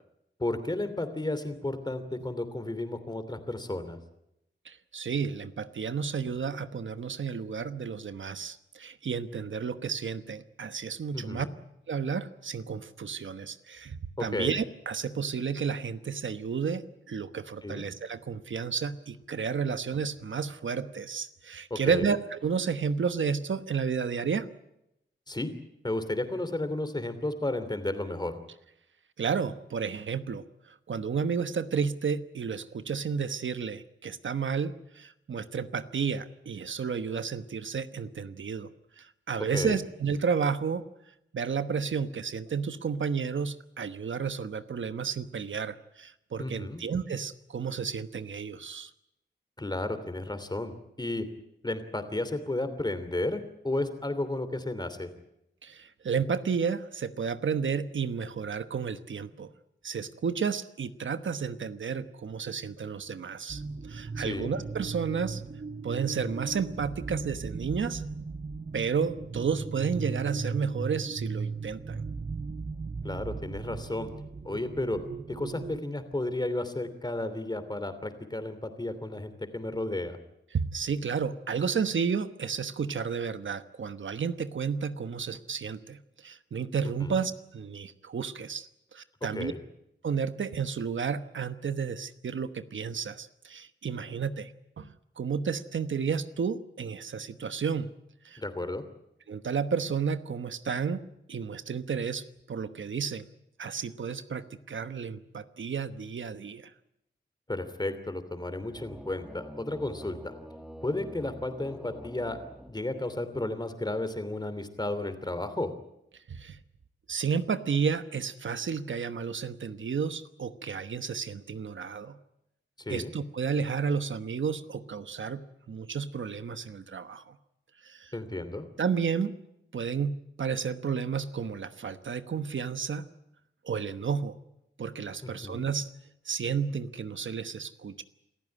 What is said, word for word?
¿Por qué la empatía es importante cuando convivimos con otras personas? Sí, la empatía nos ayuda a ponernos en el lugar de los demás y entender lo que sienten. Así es mucho más Ujú. fácil hablar sin confusiones. Ok, También hace posible que la gente se ayude, lo que sí, fortalece la confianza y crea relaciones más fuertes. ok. ¿Quieres ver algunos ejemplos de esto en la vida diaria? Sí, me gustaría conocer algunos ejemplos para entenderlo mejor. Claro, por ejemplo, cuando un amigo está triste y lo escucha sin decirle que está mal, muestra empatía y eso lo ayuda a sentirse entendido. A Ok, veces en el trabajo, ver la presión que sienten tus compañeros ayuda a resolver problemas sin pelear, porque ujú. entiendes cómo se sienten ellos. Claro, tienes razón. ¿Y la empatía se puede aprender o es algo con lo que se nace? La empatía se puede aprender y mejorar con el tiempo. Si escuchas y tratas de entender cómo se sienten los demás. Algunas Sí, personas pueden ser más empáticas desde niñas, pero todos pueden llegar a ser mejores si lo intentan. claro, tienes razón. Oye, pero ¿qué cosas pequeñas podría yo hacer cada día para practicar la empatía con la gente que me rodea? Sí, claro, algo sencillo es escuchar de verdad cuando alguien te cuenta cómo se siente. No Ujú. interrumpas ni juzgues. Ok, También ponerte en su lugar antes de decir lo que piensas. Imagínate, ¿cómo te sentirías tú en esta situación? ¿de acuerdo? Pregunta a la persona cómo están y muestra interés por lo que dicen. Así puedes practicar la empatía día a día. Perfecto, lo tomaré mucho en cuenta. Otra consulta. ¿Puede que la falta de empatía llegue a causar problemas graves en una amistad o en el trabajo? Sin empatía es fácil que haya malos entendidos o que alguien se siente ignorado. Esto Sí, puede alejar a los amigos o causar muchos problemas en el trabajo. entiendo. También pueden parecer problemas como la falta de confianza o el enojo, porque las Ujú. personas sienten que no se les escucha.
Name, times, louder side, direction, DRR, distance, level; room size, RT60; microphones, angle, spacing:
voice 1, 0.4-4.0 11.1-11.5 14.2-14.6 17.6-17.8 21.7-22.1 25.3-25.5 25.8-28.4 39.5-39.8 46.4-46.8 49.6-50.7 51.0-51.3 51.6-55.1 64.2-64.5 73.0-74.1 74.4-75.0 75.3-80.2 87.0-87.2 89.3-89.6 98.4-98.8 107.5-110.3 110.8-112.4 112.7-115.7 122.8-123.1 128.1-128.7 135.2-135.7, left 2 dB, 20° left, 10 dB, 3.0 m, -33 dB
voice 2, 4.6-11.5 11.9-24.5 29.2-38.7 39.0-40.9 41.3-48.9 55.6-59.5 59.8-63.6 63.9-65.4 65.8-68.0 68.7-72.1 80.5-89.5 90.0-94.5 94.8-97.9 98.2-98.4 99.3-101.0 101.3-103.3 103.6-106.7 116.3-116.6 117.1-122.2 122.9-127.4 127.8-128.1 128.8-129.3 129.7-133.1 133.6-134.3 134.8-135.9 136.2-138.0, right 6 dB, 75° right, 11 dB, 1.2 m, -32 dB
sound 1, 63.5-75.8, right 4 dB, 35° right, 1.0 m, -37 dB
sound 2, 108.6-113.3, equal, ahead, 1.6 m, -46 dB
27.5 x 14.5 x 9.9 m, 0.83 s
wide cardioid pair, 110°, 20 cm